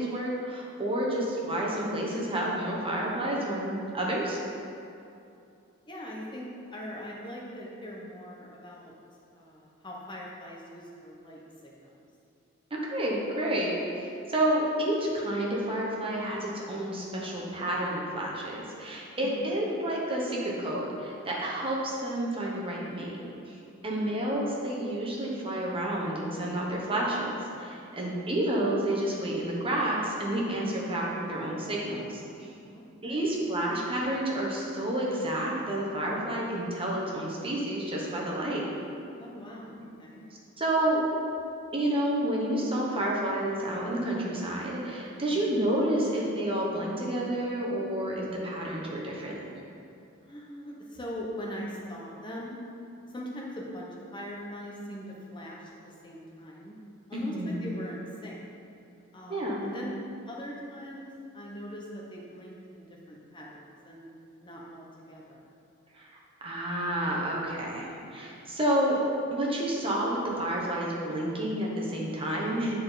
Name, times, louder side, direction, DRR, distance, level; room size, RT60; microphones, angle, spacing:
voice 1, 0.0-4.4 12.7-13.7 14.3-23.2 23.5-23.6 23.8-32.5 33.0-38.7 40.6-41.1 41.7-49.4 57.1-57.7 59.3-59.7 65.9-69.0 69.3-72.8, right 1 dB, 25° right, -4 dB, 1.1 m, -30 dB
voice 2, 5.9-8.9 9.3-11.9 19.2-19.3 23.8-24.1 27.9-28.2 32.5-33.2 39.2-40.2 45.1-45.5 50.3-52.6 53.1-55.1 55.3-56.7 57.1-58.4 59.1-59.9 60.3-64.1 64.4-65.4, equal, 20° left, -3 dB, 0.9 m, -41 dB
10.0 x 4.3 x 4.0 m, 2.7 s
head